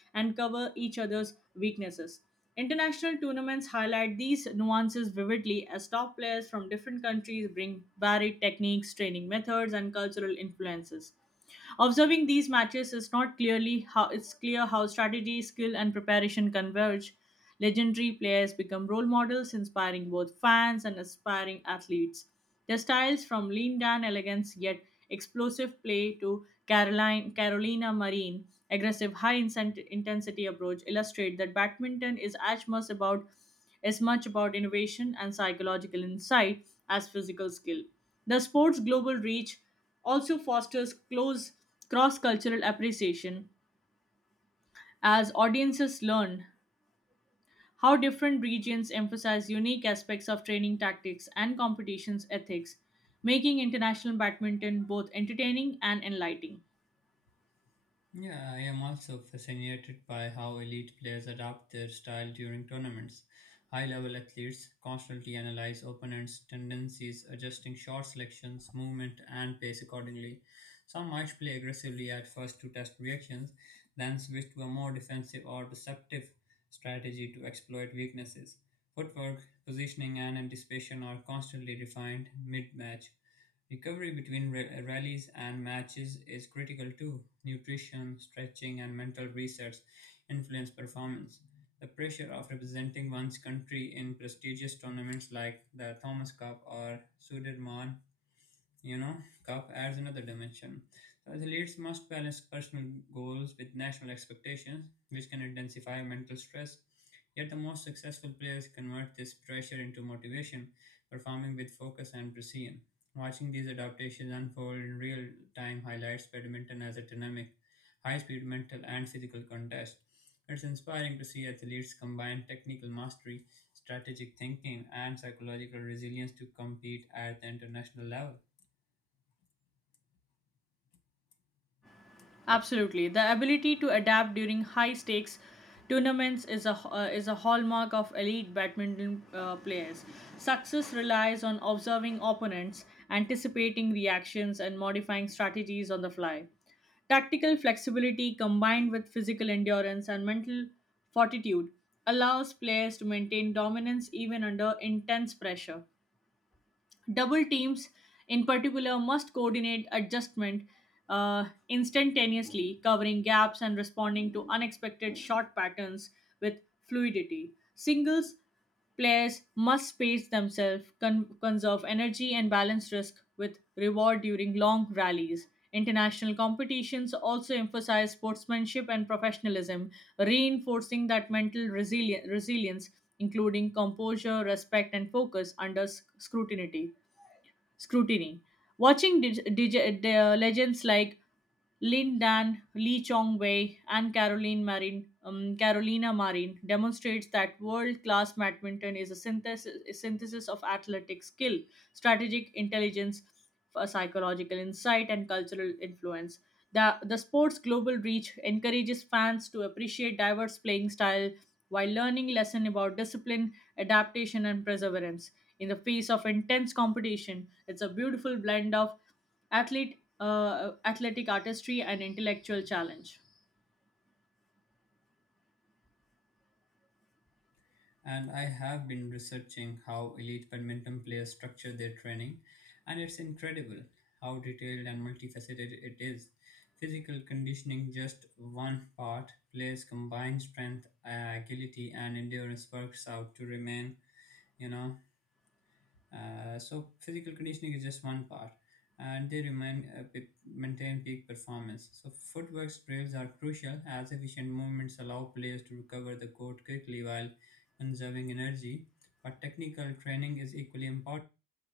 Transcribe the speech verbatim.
and cover each other's weaknesses. International tournaments highlight these nuances vividly as top players from different countries bring varied techniques, training methods, and cultural influences. Observing these matches is not clearly how it's clear how strategy, skill, and preparation converge. Legendary players become role models, inspiring both fans and aspiring athletes. Their styles, from lean down elegance yet explosive play to Caroline, Carolina Marine, aggressive high incent- intensity approach, illustrate that badminton is as much about as much about innovation and psychological insight as physical skill. The sport's global reach also fosters close cross cultural appreciation as audiences learn how different regions emphasize unique aspects of training tactics and competitions ethics, making international badminton both entertaining and enlightening. Yeah, I am also fascinated by how elite players adapt their style during tournaments. High level athletes constantly analyze opponents' tendencies, adjusting shot selections, movement, and pace accordingly. Some might play aggressively at first to test reactions, then switch to a more defensive or deceptive strategy to exploit weaknesses. Footwork, positioning, and anticipation are constantly refined mid match. Recovery between ra- rallies and matches is critical too. Nutrition, stretching, and mental resets influence performance. The pressure of representing one's country in prestigious tournaments like the Thomas Cup or Sudirman, you know, Cup adds another dimension. So athletes must balance personal goals with national expectations, which can intensify mental stress. Yet the most successful players convert this pressure into motivation, performing with focus and precision. Watching these adaptations unfold in real time highlights badminton as a dynamic, high speed mental and physical contest. It's inspiring to see athletes combine technical mastery, strategic thinking, and psychological resilience to compete at the international level. Absolutely. The ability to adapt during high stakes tournaments is a, uh, is a hallmark of elite badminton uh, players. Success relies on observing opponents, anticipating reactions, and modifying strategies on the fly. Tactical flexibility combined with physical endurance and mental fortitude allows players to maintain dominance even under intense pressure. Double teams, in particular, must coordinate adjustment uh, instantaneously, covering gaps and responding to unexpected shot patterns with fluidity. Singles players must space themselves, con- conserve energy, and balance risk with reward during long rallies. International competitions also emphasize sportsmanship and professionalism, reinforcing that mental resili- resilience, including composure, respect, and focus under s- scrutiny scrutiny. Watching dig- dig- the legends like Lin Dan, Lee Chong Wei, and Caroline Marin, um, Carolina Marin demonstrates that world-class badminton is a synthesis, a synthesis of athletic skill, strategic intelligence, uh, psychological insight, and cultural influence. The, the sport's global reach encourages fans to appreciate diverse playing style while learning lesson about discipline, adaptation, and perseverance. In the face of intense competition, it's a beautiful blend of athlete, uh, athletic artistry and intellectual challenge. And I have been researching how elite badminton players structure their training, and it's incredible how detailed and multifaceted it is. Physical conditioning, just one part, players combine strength, agility, and endurance works out to remain, you know, uh, so physical conditioning is just one part, and they remain uh, pe- maintain peak performance. So footwork drills are crucial as efficient movements allow players to recover the court quickly while conserving energy. But technical training is equally important.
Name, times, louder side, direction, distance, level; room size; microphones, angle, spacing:
voice 1, 0.1-2.2 2.6-11.1 11.5-17.1 17.6-22.2 22.7-24.8 25.1-26.4 26.7-28.4 28.7-33.2 33.8-36.6 36.9-37.9 38.3-39.6 40.0-41.5 41.9-43.5 44.8-46.5 47.8-52.7 53.2-56.6 132.5-146.5 147.1-150.7 151.2-151.7 152.1-155.8 157.1-157.9 158.3-160.6 161.1-166.1 166.4-166.5 166.9-167.5 167.8-168.3 169.0-173.1 173.4-175.4 175.7-182.9 183.2-186.9 187.9-188.4 188.8-191.1 191.8-201.6 202.0-203.2 203.7-206.4 206.7-211.3 211.7-213.5 213.8-215.3 215.6-218.9 219.5-219.9 220.2-223.2, left 1 dB, ahead, 0.4 m, -30 dB
voice 2, 58.1-76.3 76.8-78.5 79.0-83.1 83.4-98.0 98.8-106.8 107.1-112.8 113.1-117.5 117.7-128.4 228.0-233.9 234.2-245.0 246.1-258.8 259.2-261.2, left 4 dB, 85° left, 1.6 m, -41 dB
8.1 x 5.0 x 3.1 m
cardioid pair, 115°, 42 cm